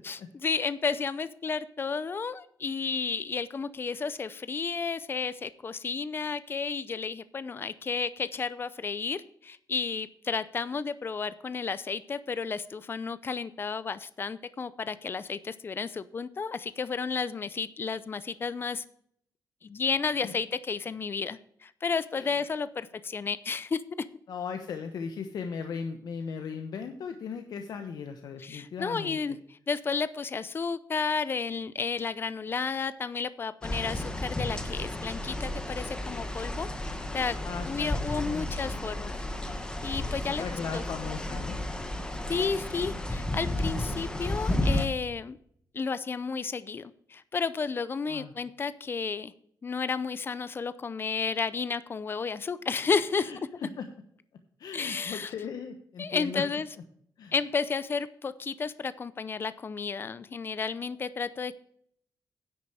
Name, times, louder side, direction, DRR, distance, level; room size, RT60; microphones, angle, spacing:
voice 1, 0.1-18.8 19.6-24.1 28.4-36.7 37.1-37.4 37.6-39.2 39.8-40.8 42.3-45.4 45.7-49.3 49.6-53.3 54.7-55.3 56.0-56.7 57.3-61.6, left 5 dB, 30° left, 15 dB, 0.6 m, -32 dB
voice 2, 24.3-29.2 37.4-37.9 38.2-38.5 40.4-41.6 48.1-48.3 53.1-53.4 53.8-53.9 54.6-56.4 57.2-57.3, left 6 dB, 70° left, 6 dB, 1.0 m, -37 dB
sound 1, 33.6-44.9, left 1 dB, 10° left, 1.4 m, -32 dB
10.5 x 8.6 x 5.0 m, 0.67 s
cardioid pair, 125°, 7 cm